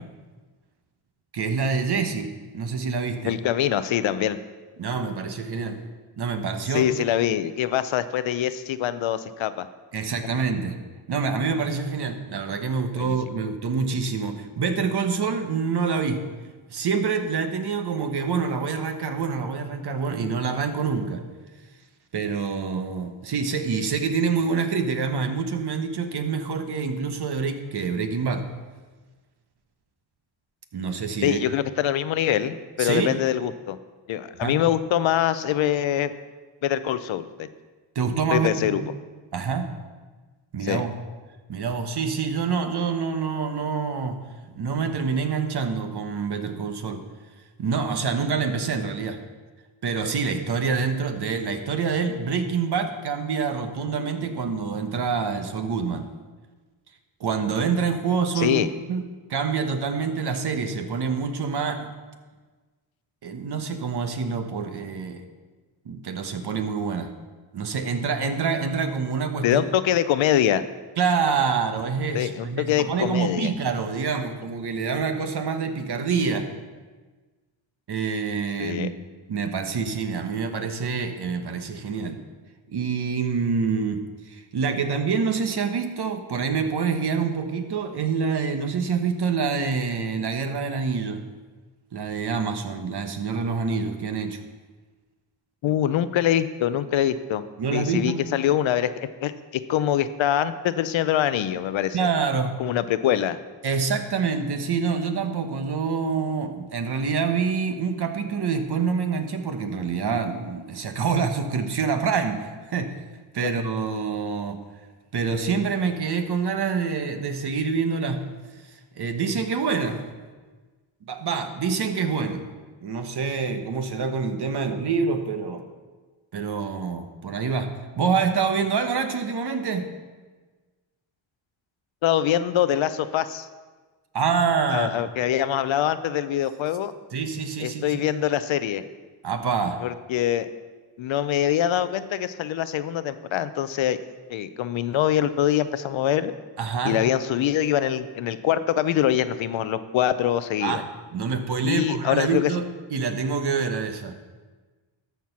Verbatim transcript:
que es la de Jesse. No sé si la El viste. camino, sí, también. No, me pareció genial. No me Sí, sí pareció. la vi. ¿Qué pasa después de Jesse cuando se escapa? Exactamente. No, me- a mí me pareció genial. La verdad que me gustó, me Buenísimo. gustó muchísimo. Better Call Saul no la vi. Siempre la he tenido como que, bueno, la voy a arrancar, bueno, la voy a arrancar, bueno, y no la arranco nunca. Pero sí, sé, y sé que tiene muy buenas críticas. Además, hay muchos me han dicho que es mejor que incluso de Break, que Breaking Bad. No sé si... Sí, yo creo que están al mismo nivel, pero depende del ¿Sí? gusto. Yo- a mí me Ah, gustó más eh, Better Call Saul, de hecho, ¿te gustó más desde ese Better? grupo. Ajá. Mira vos. Sí. Mira vos. Sí, sí, yo no, yo no, no, no, no me terminé enganchando con Better Call Saul. No, o sea, nunca la empecé en realidad. Pero sí, la historia dentro de la historia de él, Breaking Bad cambia rotundamente cuando entra el Saul Goodman. Cuando entra en juego Saul Sí, Goodman, cambia totalmente la serie, se pone mucho más, eh, no sé cómo decirlo, porque, pero se pone muy buena. No sé, entra, entra, entra como una le da un cuestión. toque de comedia. Claro, es Sí, eso, un es- toque lo de pone como comedia. pícaro, digamos, como que le da una cosa más de picardía. Eh, Sí. me parece, sí, sí, a mí me parece, eh, me parece genial. Y mm, la que también no sé si has visto, por ahí me puedes guiar un poquito, es la de, no sé si has visto la de La Guerra del Anillo, la de Amazon, la del Señor de los Anillos que han hecho. Uh, nunca la he visto, nunca la he visto. ¿No la Sí, has sí vi que visto? salió una, pero es, es- es como que está antes del Señor de los Anillos, me parece. Como Claro. una precuela. Exactamente, sí, no, yo tampoco. Yo en realidad vi un capítulo y después no me enganché porque en realidad se acabó la suscripción a Prime. Pero, pero siempre me quedé con ganas de, de seguir viéndola. Eh, dicen que es buena. Va, va, dicen que es buena. No sé cómo será con el tema de los libros, pero, pero por ahí va. ¿Vos has estado viendo algo, Nacho, últimamente? He estado viendo The Last of Us, a- a- que Ah, habíamos hablado antes del videojuego. sí, sí, sí, sí, Estoy sí. viendo la serie, Apa. porque no me había dado cuenta que salió la segunda temporada. Entonces, eh, con mi novia el otro día empezamos a ver y la Ajá. habían subido y iban en el, en el cuarto capítulo y ya nos vimos los cuatro seguidos. Ah, no me spoileé Y porque no la ahora he creo que visto y la tengo que ver a esa.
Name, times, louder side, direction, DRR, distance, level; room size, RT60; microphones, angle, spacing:
voice 1, 1.3-2.3 2.5-3.3 4.8-5.8 6.2-6.9 9.9-10.8 11.1-16.2 16.7-21.2 22.1-28.5 30.7-31.4 32.8-33.2 34.4-34.6 37.9-38.8 39.3-39.7 40.5-40.9 41.5-44.3 44.5-47.0 47.6-49.2 49.8-56.1 57.2-58.6 58.9-59.0 59.3-61.9 63.2-65.3 65.8-67.2 67.5-69.6 71.0-76.5 77.9-78.9 79.3-82.2 82.7-84.0 84.3-91.2 91.9-94.4 97.6-98.3 101.9-102.6 103.6-112.9 113.3-114.6 115.1-118.2 119.0-120.0 121.1-122.4 122.8-125.6 126.3-129.9 134.1-134.9 137.1-137.9 139.2-139.8 146.6-147.0 150.6-152.7 152.9-154.2, right 5 dB, 55° right, 7 dB, 1.1 m, -26 dB
voice 2, 3.2-4.4 6.7-9.7 13.0-13.1 31.2-33.8 34.1-36.1 36.6-37.5 38.3-38.8 40.6-40.8 58.4-58.7 69.4-70.6 72.1-73.5 78.6-78.9 95.6-97.4 97.7-98.9 99.2-99.3 99.7-102.1 102.6-103.4 113.4-113.5 132.0-133.5 134.7-136.9 137.6-138.8 139.8-140.5 141.0-144.0 144.3-146.3 146.8-150.8 151.6-152.5, left 11 dB, 70° left, 13 dB, 0.6 m, -24 dB
13.5 x 4.6 x 5.7 m, 1.3 s
cardioid pair, 75°, 47 cm